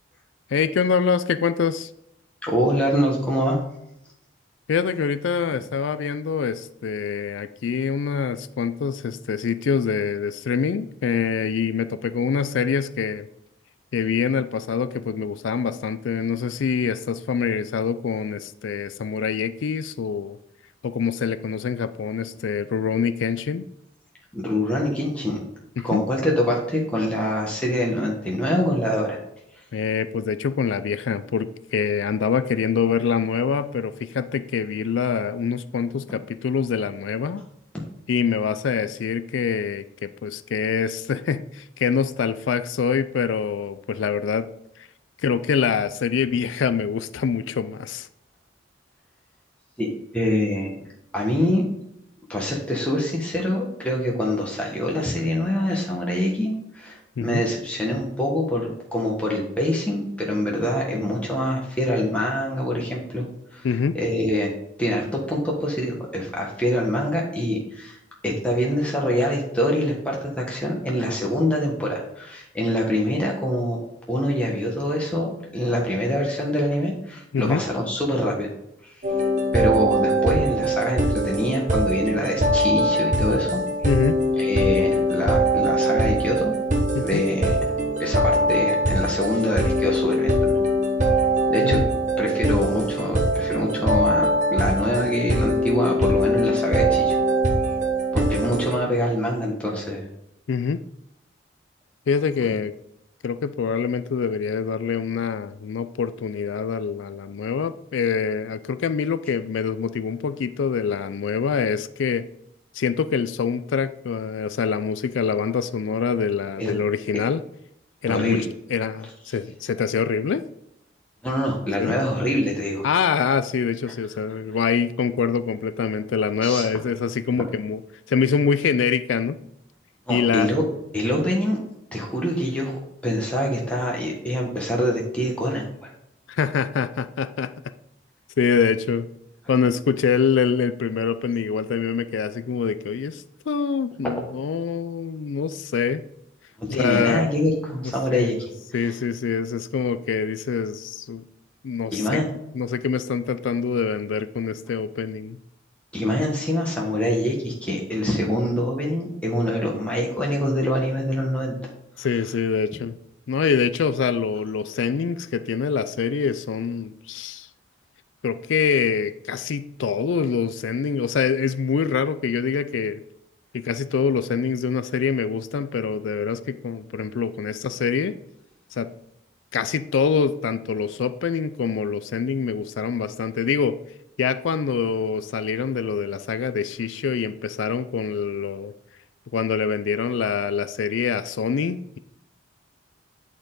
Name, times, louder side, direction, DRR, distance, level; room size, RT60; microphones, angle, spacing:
voice 1, 0.5-1.9 4.7-13.3 13.9-20.4 20.8-23.7 25.8-26.0 29.7-37.4 38.1-44.5 44.8-44.9 45.2-48.1 57.2-57.4 63.6-64.0 77.3-77.6 83.9-84.2 86.9-87.2 91.6-91.9 100.5-100.8 102.1-102.7 103.2-112.2 112.7-117.4 118.0-120.4 121.8-122.0 122.8-127.8 128.1-129.4 130.1-130.5 136.3-137.5 138.4-139.1 139.5-146.0 146.7-147.3 148.1-148.3 148.7-151.2 151.6-152.2 152.5-155.4 159.7-159.8 162.0-163.0 163.3-167.5 168.2-173.0 173.5-178.2 178.7-178.9 179.5-183.8 184.2-188.7 189.3-192.0, left 6 dB, 80° left, 12 dB, 0.4 m, -25 dB
voice 2, 2.4-3.6 24.3-25.4 25.8-29.2 29.5-29.6 49.8-50.8 51.1-51.6 52.3-63.7 63.9-64.5 64.8-68.0 68.2-73.8 74.1-78.5 78.8-78.9 79.5-83.6 84.4-86.5 87.0-87.7 88.0-90.6 91.5-91.8 92.2-97.2 97.6-97.8 98.1-100.1 116.6-116.7 118.1-118.4 121.2-122.9 126.4-126.6 127.4-127.5 130.1-130.6 130.9-131.6 131.9-135.9 146.6-148.5 148.8-149.0 151.9-152.2 155.9-161.5, left 1 dB, 5° left, -3 dB, 1.3 m, -25 dB
sound 1, 79.0-98.8, right 1 dB, 40° right, 1.2 m, -22 dB
10.5 x 4.4 x 3.8 m, 0.80 s
head